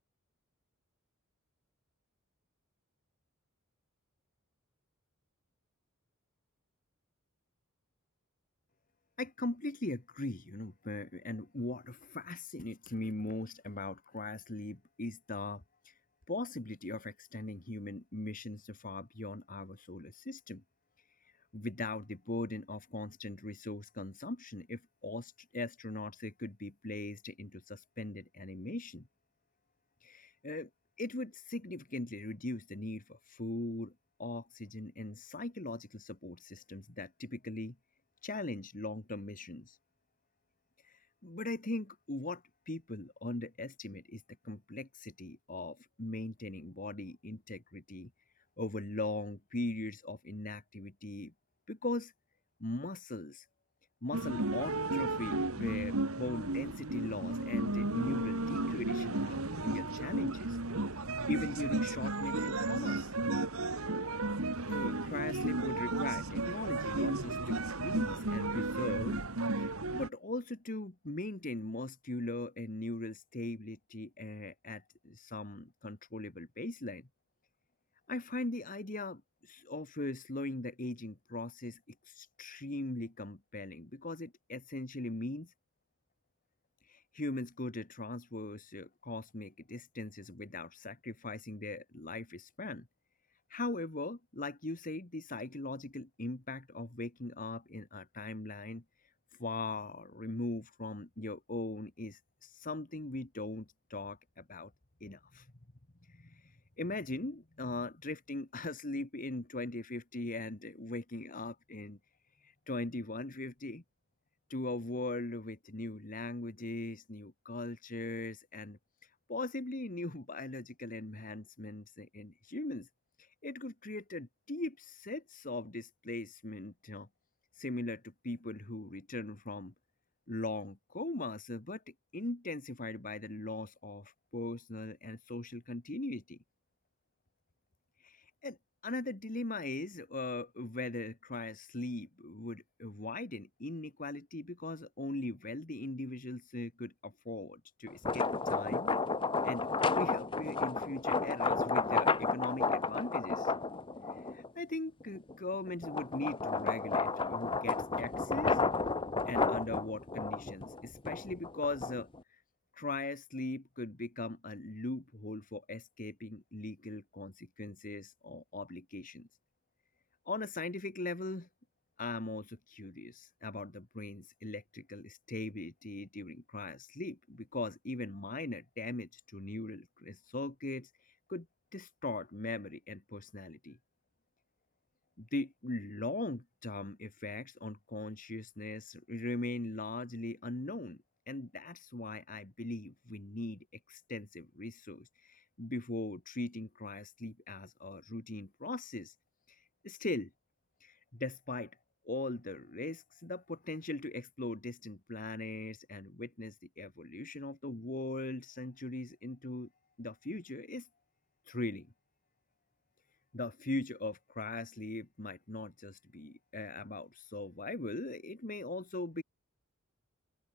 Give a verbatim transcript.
I completely agree, you know, but- and what fascinates me most about cryosleep is the possibility of extending human missions far beyond our solar system without the burden of constant resource consumption. If ast- astronauts could be placed into suspended animation, uh, it would significantly reduce the need for food, oxygen, and psychological support systems that typically challenge long term missions. But I think what people underestimate is the complexity of maintaining body integrity over long periods of inactivity because muscles, muscle atrophy, where bone density loss, and neural degradation are real challenges, even during short medical hours. So, cryosleep would require technology not just to freeze and preserve, but also to maintain muscular and neural stability uh, at some controllable baseline. I find the idea of uh, slowing the aging process extremely compelling because it essentially means humans could uh, traverse uh, cosmic distances without sacrificing their lifespan. However, like you said, the psychological impact of waking up in a timeline far removed from your own is something we don't talk about enough. Imagine uh, drifting asleep in twenty fifty and waking up in twenty-one fifty to a world with new languages, new cultures, and possibly new biological enhancements in humans. It could create a deep sense of displacement, you know, similar to people who return from long comas, but intensified by the loss of personal and social continuity. And another dilemma is uh, whether cryosleep would widen inequality because only wealthy individuals uh, could afford to escape time and reappear in future eras with uh, economic advantages. I think uh, governments would need to regulate who gets access and under what conditions, especially because uh, cryosleep could become a loophole for escaping legal consequences or obligations. On a scientific level, I'm also curious about the brain's electrical stability during cryosleep because even minor damage to neural circuits could distort memory and personality. The long term effects on consciousness remain largely unknown, and that's why I believe we need extensive research before treating cryosleep as a routine process. Still, despite all the risks, the potential to explore distant planets and witness the evolution of the world centuries into the future is thrilling. The future of cryosleep might not just be uh, about survival, it may also be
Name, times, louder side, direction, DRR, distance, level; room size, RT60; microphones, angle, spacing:
voice 1, 9.2-16.0 16.3-20.6 21.2-29.1 30.0-30.7 31.0-33.9 34.2-37.7 38.2-39.8 40.8-48.1 48.6-51.3 51.7-52.1 52.6-53.5 54.0-60.6 61.3-63.1 64.7-69.2 69.6-77.1 78.1-85.5 86.8-92.9 93.5-104.7 105.0-105.5 106.0-112.0 112.4-113.8 114.5-122.9 123.2-127.1 127.5-129.7 130.3-131.8 132.1-136.4 138.0-138.6 138.8-148.9 149.4-153.5 154.1-158.6 159.2-162.4 162.7-169.3 170.2-171.5 172.0-181.5 181.7-183.8 185.2-193.6 193.9-199.2 199.5-200.3 200.8-201.8 202.0-209.7 210.0-210.9 211.4-211.9 213.3-219.2, left 2 dB, 40° left, 1.7 m, -40 dB
sound 1, 54.1-70.1, right 2 dB, 80° right, 2.5 m, -34 dB
Thick Paper Flapping, 147.9-154.5 155.0-162.2, left 4 dB, 25° left, 0.7 m, -32 dB
open air
head